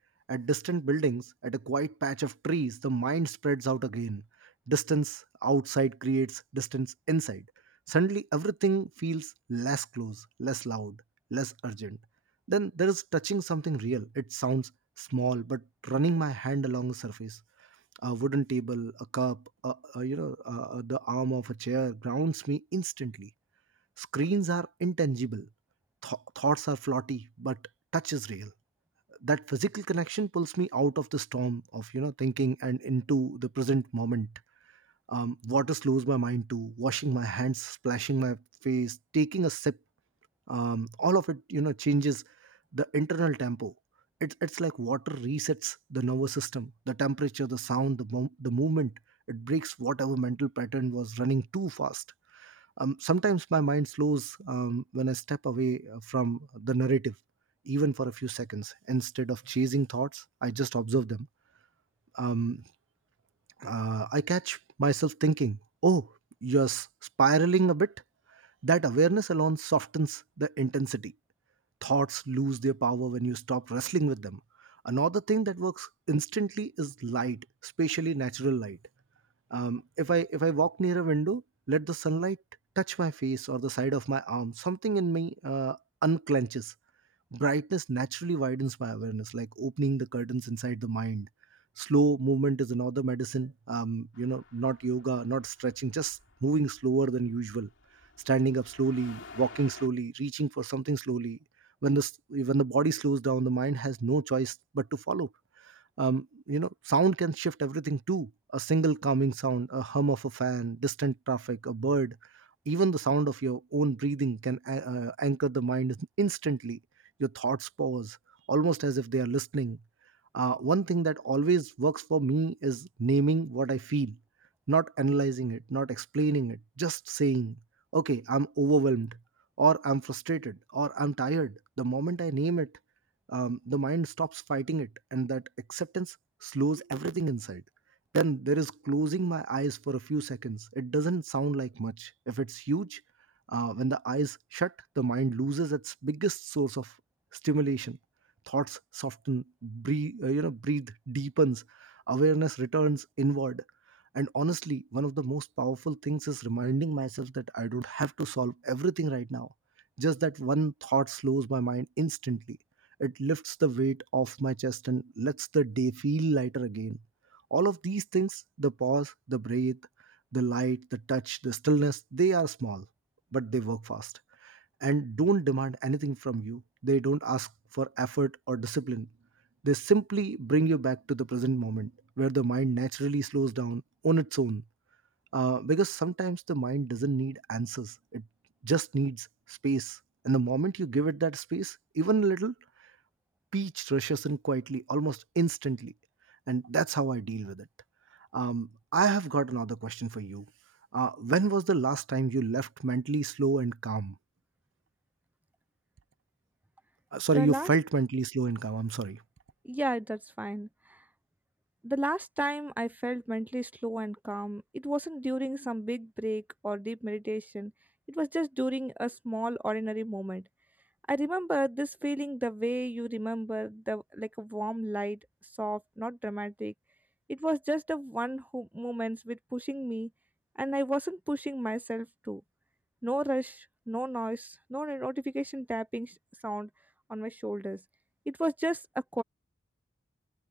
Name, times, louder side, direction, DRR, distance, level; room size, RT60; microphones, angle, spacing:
voice 1, 0.3-4.2 4.7-7.4 7.9-11.0 11.3-12.0 12.5-14.7 15.0-17.4 18.0-23.3 24.0-25.5 26.0-27.6 27.9-28.5 29.2-34.3 35.1-38.4 38.6-39.8 40.5-42.2 42.7-43.7 44.2-48.9 49.3-52.0 52.4-57.1 57.7-61.3 62.1-62.6 63.6-66.1 66.4-66.9 67.2-67.9 68.6-71.1 71.8-74.4 74.8-78.8 79.5-81.4 81.7-82.4 82.8-86.7 87.3-91.3 91.8-97.7 98.3-101.4 101.8-105.3 106.0-112.2 112.7-116.8 117.2-118.2 118.5-119.8 120.3-124.2 124.7-127.6 127.9-129.2 129.6-132.7 133.3-135.4 135.7-136.1 136.4-137.6 138.1-143.0 143.5-146.9 147.4-148.0 148.5-153.6 154.1-159.5 160.0-162.6 163.0-167.0 167.5-169.8 170.3-172.8 173.3-174.1 174.4-177.5 177.7-179.1 179.6-181.9 182.2-184.6 185.3-188.2 188.6-190.0 190.2-192.5 193.5-195.9 196.5-197.6 198.3-200.4 200.9-204.1 207.1-209.2, right 4 dB, 60° right, 0.5 m, -29 dB
sound 1, 94.1-99.9, left 4 dB, 60° left, 3.1 m, -52 dB
voice 2, 207.3-207.7 209.6-211.0 211.8-217.7 218.1-220.5 221.1-225.2 225.6-226.7 227.3-230.1 230.6-232.4 233.0-236.2 236.4-236.7 237.1-237.8 238.3-238.8 239.1-239.2, right 1 dB, 10° right, 0.5 m, -33 dB
open air
head